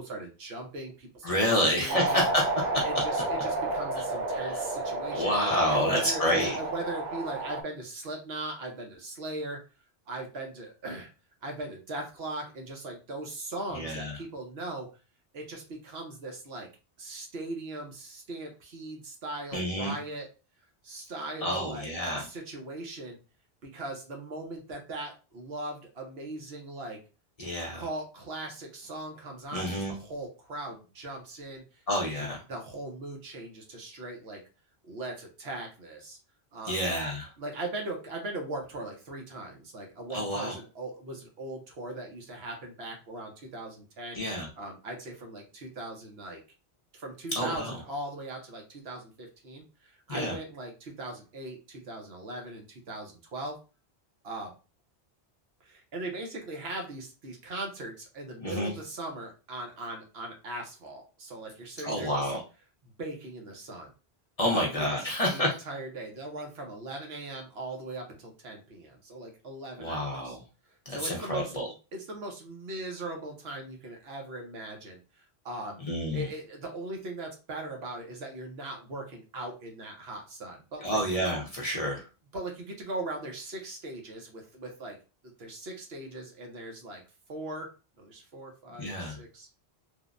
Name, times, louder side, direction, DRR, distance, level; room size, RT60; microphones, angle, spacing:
voice 1, 0.0-1.5 1.8-2.2 2.8-5.3 5.7-9.6 10.1-11.1 11.4-14.9 15.3-16.7 17.0-20.3 20.8-21.9 22.2-23.2 23.6-27.0 27.7-34.4 34.8-36.2 36.5-36.8 37.4-44.2 44.6-46.4 46.9-53.6 54.2-54.5 55.6-62.3 62.8-63.9 64.4-64.9 65.3-70.4 70.9-71.5 71.9-75.8 76.1-81.0 82.3-85.0 85.2-87.0 87.3-87.7 88.0-89.5, right 2 dB, 70° right, 2 dB, 1.0 m, -39 dB
voice 2, 1.2-2.4 5.1-6.6 13.7-14.2 19.5-19.9 21.4-22.2 27.4-27.8 29.5-29.9 31.9-32.4 36.7-37.3 40.1-40.5 44.1-44.5 47.3-47.8 50.1-50.4 58.4-58.7 61.8-62.4 64.4-65.5 69.8-70.4 70.9-71.7 75.8-76.3 80.8-82.0 88.8-89.2, equal, 40° left, -1 dB, 0.6 m, -29 dB
sound 1, 1.9-7.6, right 2 dB, 50° right, 0.7 m, -31 dB
3.2 x 2.1 x 2.4 m, 0.32 s
omnidirectional pair, 1.1 m